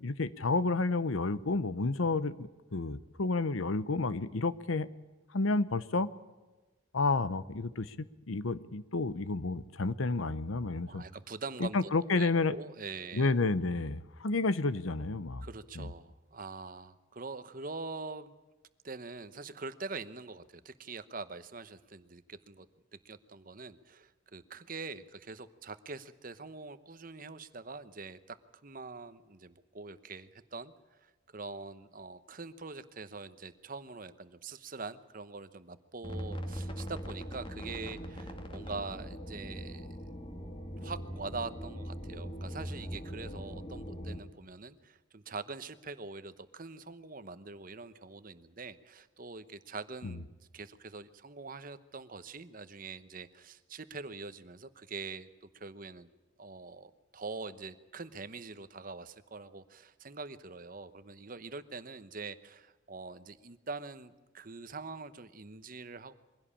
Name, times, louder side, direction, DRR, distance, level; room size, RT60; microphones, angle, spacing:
voice 1, 0.0-4.9 5.3-6.1 6.9-11.0 11.6-12.5 13.1-15.4 15.8-15.9 50.0-50.1, left 3 dB, 90° left, 16 dB, 0.9 m, -30 dB
voice 2, 10.9-13.3 15.4-18.3 18.8-22.7 23.0-28.4 28.6-30.7 31.0-40.1 40.8-50.3 50.5-55.3 55.5-56.1 56.4-66.1, right 3 dB, 45° right, 12 dB, 1.0 m, -44 dB
sound 1, 36.0-44.2, equal, 25° left, 1.9 m, -41 dB
23.0 x 16.5 x 8.7 m, 1.2 s
head